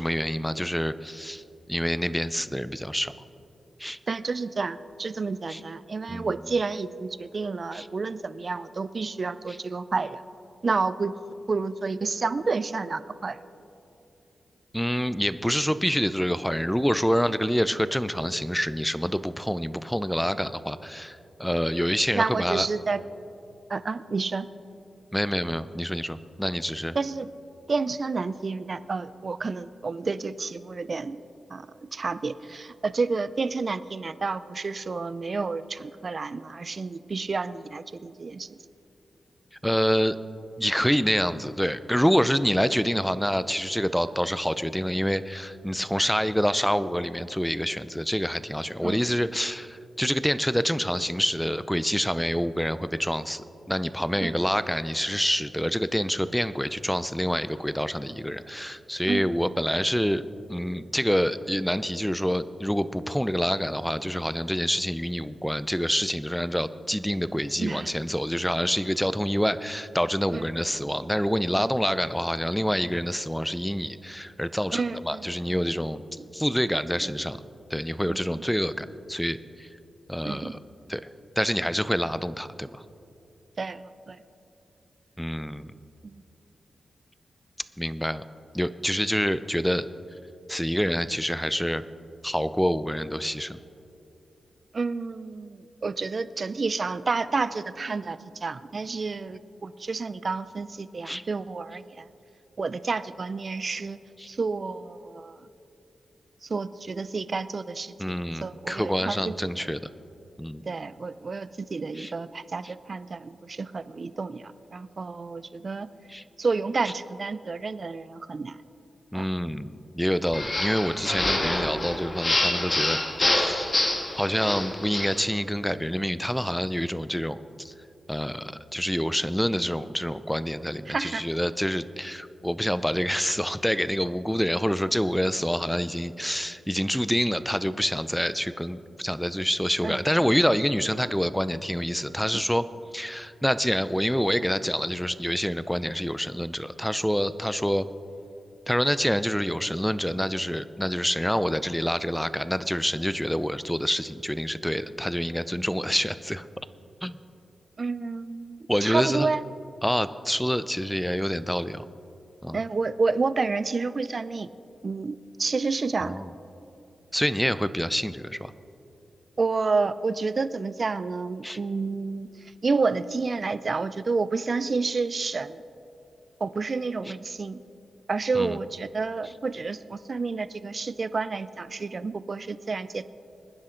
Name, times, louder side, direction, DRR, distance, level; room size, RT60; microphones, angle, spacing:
voice 1, 0.0-1.4 1.7-3.1 3.8-4.0 5.5-5.6 6.1-6.3 7.7-7.9 9.5-9.6 14.7-22.7 25.1-27.0 39.6-40.2 40.6-60.2 60.5-76.0 76.3-77.4 77.7-79.7 80.1-80.6 80.9-81.0 81.4-82.8 85.2-85.7 87.8-88.2 88.5-89.9 90.5-91.8 92.2-93.6 101.1-101.2 104.2-104.3 108.0-109.8 110.4-110.6 111.9-112.1 116.1-116.2 119.1-123.0 123.3-123.9 124.2-127.7 128.1-142.6 142.9-147.9 148.7-156.5 157.0-157.2 158.7-159.3 159.8-161.9 162.4-162.6 166.0-166.3 167.1-168.5 171.4-171.6 178.3-178.6, equal, 5° left, 14 dB, 0.5 m, -27 dB
voice 2, 4.1-10.2 10.6-11.1 11.5-13.4 22.1-23.0 23.7-24.5 26.9-27.3 27.7-31.2 31.5-31.7 31.9-38.5 48.8-49.0 54.2-54.5 59.1-59.2 67.6-67.9 70.3-70.5 74.7-75.6 77.0-77.1 78.1-78.4 80.2-80.5 83.6-84.2 86.0-86.2 94.7-102.1 102.6-104.0 104.3-105.4 106.4-107.9 108.4-109.7 110.7-115.9 116.4-118.6 119.1-119.3 130.9-131.3 139.8-140.0 157.8-159.4 162.5-164.5 164.8-166.2 169.4-172.3 172.6-175.6 176.4-177.6 178.1-183.1, right 4 dB, 45° right, 15 dB, 0.5 m, -30 dB
sound 1, 120.3-125.2, left 2 dB, 35° left, 1.9 m, -26 dB
22.5 x 10.0 x 3.9 m, 2.7 s
cardioid pair, 75°, 0 cm